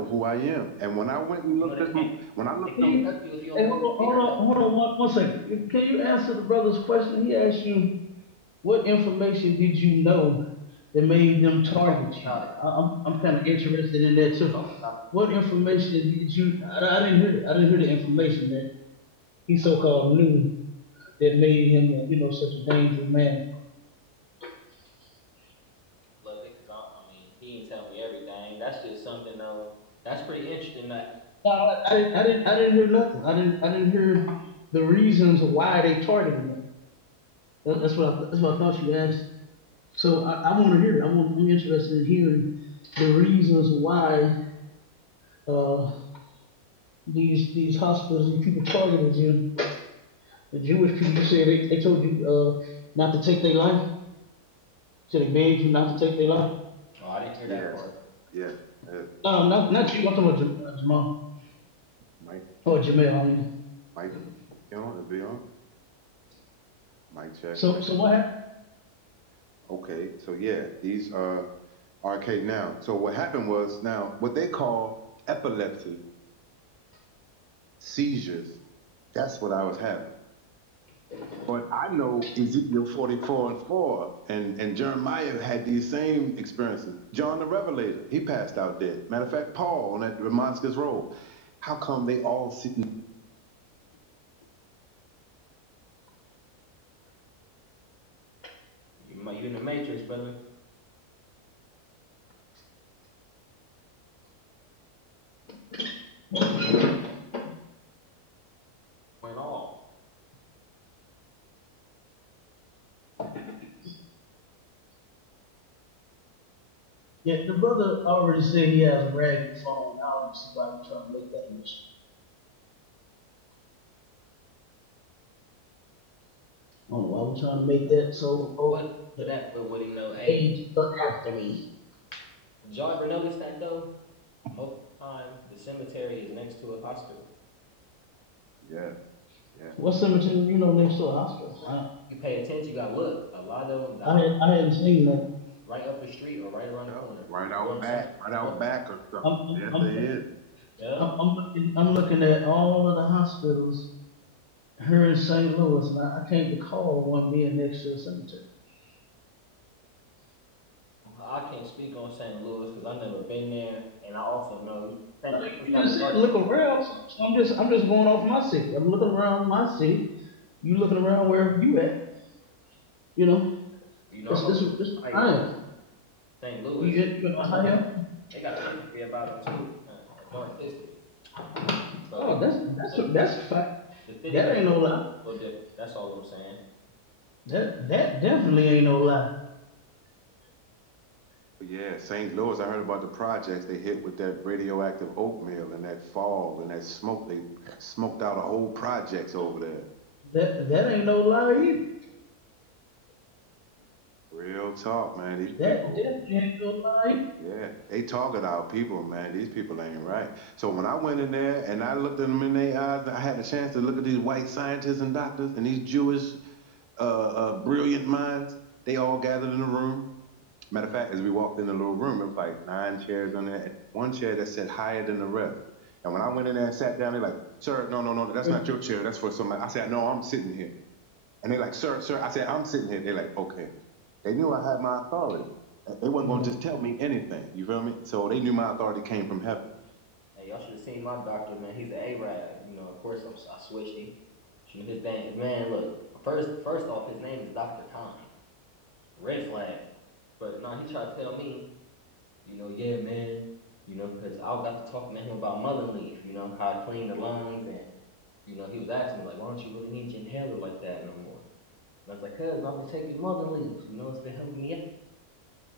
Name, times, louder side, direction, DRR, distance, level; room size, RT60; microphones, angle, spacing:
voice 1, 0.0-2.1 2.4-3.0 57.5-57.8 58.3-58.5 58.9-59.1 59.3-59.7 62.2-62.4 64.0-64.1 64.7-65.4 67.1-67.8 69.7-71.5 72.0-74.9 75.3-76.0 77.8-78.4 79.1-80.1 81.5-92.8 127.8-127.9 138.6-138.9 139.5-139.8 146.9-149.2 149.5-150.2 191.6-199.8 204.3-206.0 207.4-216.5 217.0-218.5 218.9-220.0 220.7-225.5 226.0-227.3 227.6-230.7 231.4-233.7 234.2-235.5 235.9-239.6, right 6 dB, 80° right, 7 dB, 1.1 m, -29 dB
voice 2, 1.6-2.0 2.8-3.8 4.1-4.4 11.6-11.9 12.2-12.5 14.5-14.9 26.2-29.7 30.0-31.0 56.9-57.9 99.0-100.3 109.2-109.7 128.7-128.8 129.2-130.5 132.1-132.2 132.6-133.9 134.5-134.7 135.0-137.0 142.1-144.3 145.7-147.3 147.6-148.0 148.4-148.5 150.8-151.0 161.0-164.9 165.2-165.3 165.6-166.1 174.1-174.5 175.0-175.3 176.4-177.0 177.4-177.7 178.3-180.9 182.1-182.4 182.9-183.0 184.2-184.9 185.2-185.5 185.8-186.6 240.4-244.1 244.7-245.9 246.2-248.2 249.2-249.8 250.4-251.7 252.5-253.4 253.9-257.9 258.5-261.4 262.1-264.7, left 1 dB, 30° left, -1 dB, 0.8 m, -34 dB
voice 3, 3.5-7.9 8.6-10.4 10.9-12.0 12.6-14.5 15.1-18.6 19.5-20.5 21.0-23.4 24.4-24.5 31.4-34.4 34.7-36.6 37.6-39.2 39.9-42.4 42.9-44.3 45.5-46.0 47.1-49.8 50.5-53.8 55.1-56.5 59.2-61.1 62.7-63.5 64.1-64.2 67.5-68.3 81.1-81.5 82.2-82.3 105.5-105.9 106.3-107.5 117.2-121.7 126.9-128.8 129.2-129.3 130.3-131.6 139.8-141.9 144.0-145.2 149.2-150.0 151.0-153.8 154.8-158.4 165.3-170.0 170.6-171.9 173.2-173.5 174.3-175.5 176.8-177.8 178.5-178.7 179.5-179.6 180.3-180.4 181.3-184.0 184.3-185.0 187.5-189.3 200.2-201.8 205.6-207.2 228.4-228.6 236.2-236.5, left 5 dB, 90° left, 0 dB, 0.4 m, -23 dB
6.9 x 5.7 x 2.9 m, 0.93 s
omnidirectional pair, 1.6 m